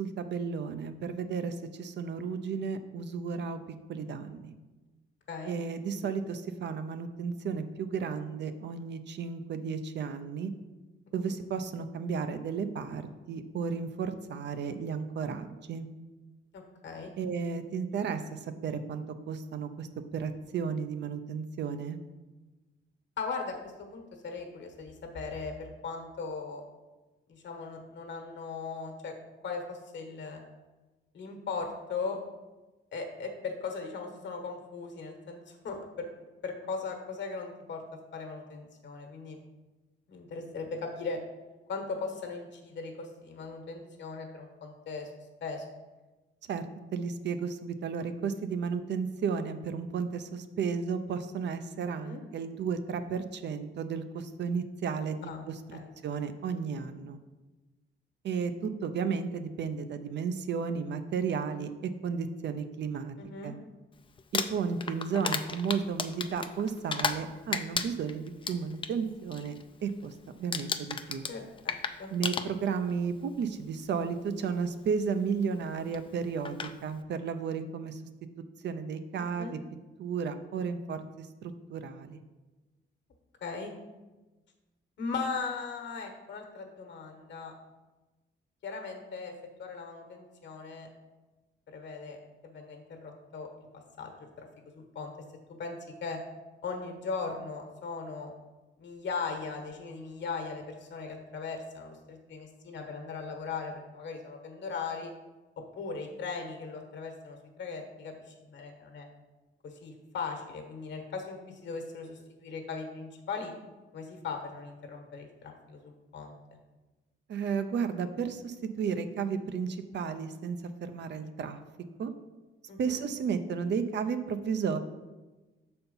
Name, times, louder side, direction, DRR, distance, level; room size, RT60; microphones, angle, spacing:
voice 1, 0.0-3.6 3.9-4.5 5.5-10.5 11.1-15.9 17.2-22.0 46.5-55.6 56.0-57.2 58.2-63.2 63.4-63.6 64.5-71.3 72.1-78.0 78.6-79.6 80.0-82.2 117.3-121.6 122.0-122.1 122.8-124.8, right 6 dB, 60° right, 9 dB, 0.5 m, -33 dB
voice 2, 5.3-5.6 16.5-17.1 23.2-26.6 27.3-29.1 29.4-30.4 31.1-32.2 32.9-36.1 36.4-37.8 38.1-39.4 40.1-41.2 41.7-45.1 45.4-45.6 52.0-52.2 55.2-55.4 55.7-55.9 63.2-63.5 71.3-72.1 79.2-79.5 83.4-83.7 85.0-87.5 88.6-89.3 89.6-90.9 91.7-92.2 92.4-93.5 94.0-94.5 94.7-95.1 95.6-96.2 96.6-98.3 98.8-105.1 105.7-109.1 109.6-113.5 113.9-116.4 122.7-123.0, left 4 dB, 60° left, 4 dB, 1.3 m, -38 dB
Crumpling crinkling, 64.2-67.3 67.5-68.9 69.3-69.6 69.9-70.2 70.5-72.9 73.8-73.9 75.9-76.0 76.4-76.7, left 5 dB, 25° left, 0.4 m, -33 dB
6.7 x 4.3 x 5.4 m, 1.2 s
wide cardioid pair, 145°, 20 cm